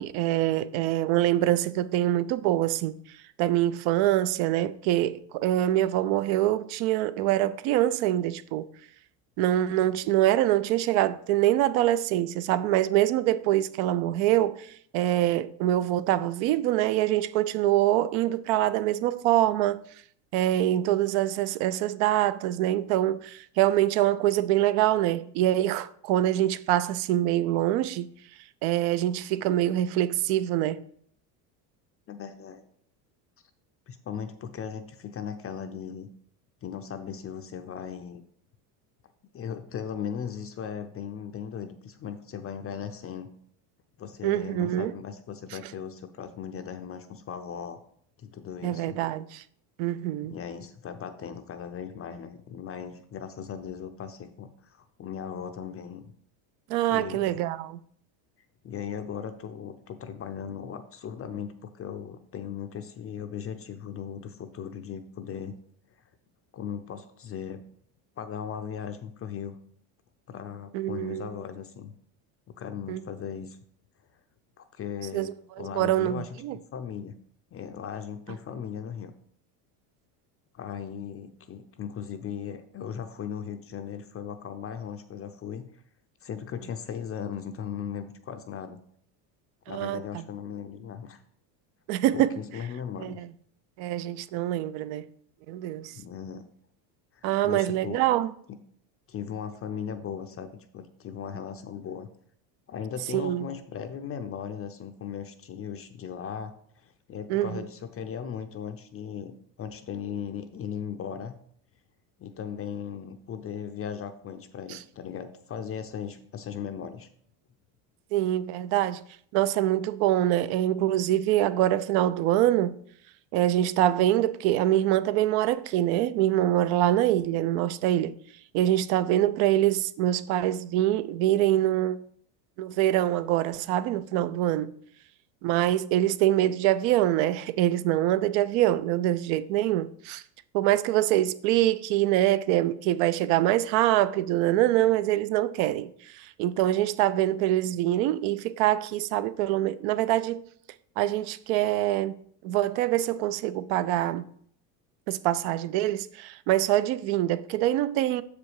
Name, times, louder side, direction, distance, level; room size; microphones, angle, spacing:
voice 1, 0.0-3.0 3.4-8.7 9.4-14.7 14.9-19.8 20.3-28.1 28.6-30.8 44.2-44.9 48.6-49.4 49.8-50.4 56.7-57.8 70.7-71.3 72.9-73.0 75.1-76.6 89.7-90.2 91.9-92.3 93.0-93.3 93.8-95.1 95.5-95.9 97.2-98.3 103.1-103.5 107.3-107.6 114.7-114.8 118.1-119.0 119.3-122.8 123.3-128.2 128.5-132.0 132.6-134.7 135.4-140.2 140.5-150.4 151.0-152.2 152.4-154.3 155.1-158.2, right 13 dB, 65° right, 0.6 m, -24 dB
voice 2, 32.1-32.6 33.9-36.1 36.6-38.2 39.3-43.3 44.0-47.8 48.2-49.0 50.2-56.1 56.9-57.4 58.6-65.5 66.5-67.7 68.2-69.6 70.3-71.9 72.5-73.6 74.6-77.1 77.5-79.1 80.5-85.7 86.2-88.8 89.7-91.2 92.1-93.2 96.0-96.5 97.1-98.0 99.1-102.1 102.7-111.3 112.2-117.1, left 8 dB, 30° left, 0.5 m, -38 dB
6.7 x 5.0 x 4.7 m
supercardioid pair, 105°, 50 cm